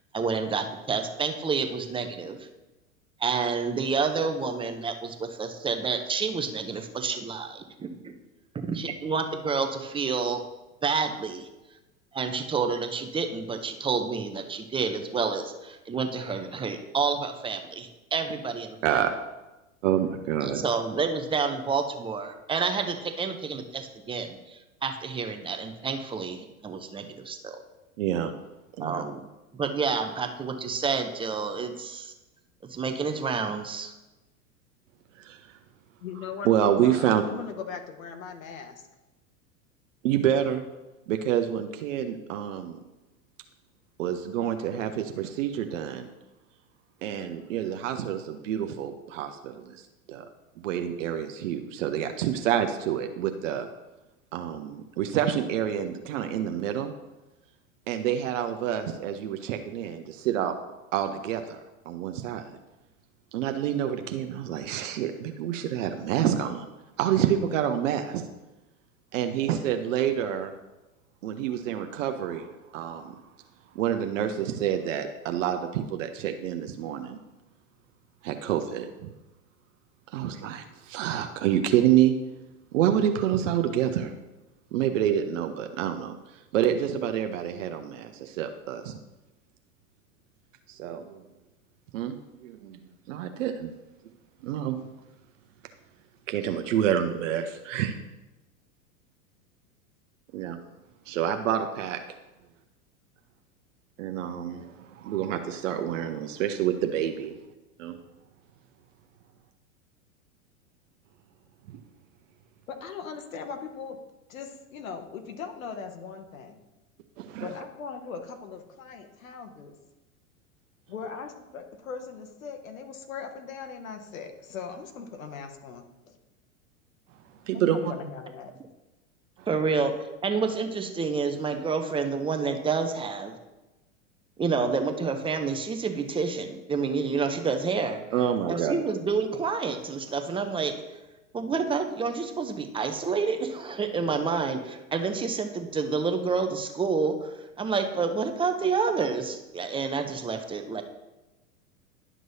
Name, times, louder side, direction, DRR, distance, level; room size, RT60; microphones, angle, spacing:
voice 1, 0.1-2.4 3.2-8.1 8.7-10.4 10.8-11.5 12.1-19.0 20.4-27.6 28.8-29.2 29.5-32.1 32.7-33.9 129.5-133.3 134.4-138.0 138.5-140.7 141.3-150.8, right 5 dB, 15° right, 6 dB, 0.5 m, -29 dB
voice 2, 19.8-20.6 28.0-28.3 28.8-29.0 35.2-35.4 36.4-37.2 40.0-40.6 41.1-42.8 44.0-46.1 47.0-49.8 50.1-50.2 50.6-53.7 54.3-56.9 57.9-60.5 60.9-61.6 61.9-62.4 63.3-66.7 67.0-68.2 69.1-70.5 71.2-73.2 73.7-77.2 78.2-79.1 80.1-82.1 82.7-84.1 84.7-89.0 90.7-91.2 91.9-92.2 92.4-92.8 93.1-93.7 94.4-94.8 96.3-97.9 100.3-100.6 101.1-102.0 104.0-107.4 107.8-108.0 111.7-111.8 117.2-117.5 127.5-127.9 129.4-129.5 138.1-138.7, right 10 dB, 65° right, 6 dB, 0.7 m, -27 dB
voice 3, 36.0-38.8 112.7-114.0 114.3-116.6 117.4-119.8 120.9-126.1 127.7-128.5, left 6 dB, 75° left, 6 dB, 1.1 m, -39 dB
11.0 x 6.1 x 2.7 m, 1.1 s
hypercardioid pair, 100°, 41 cm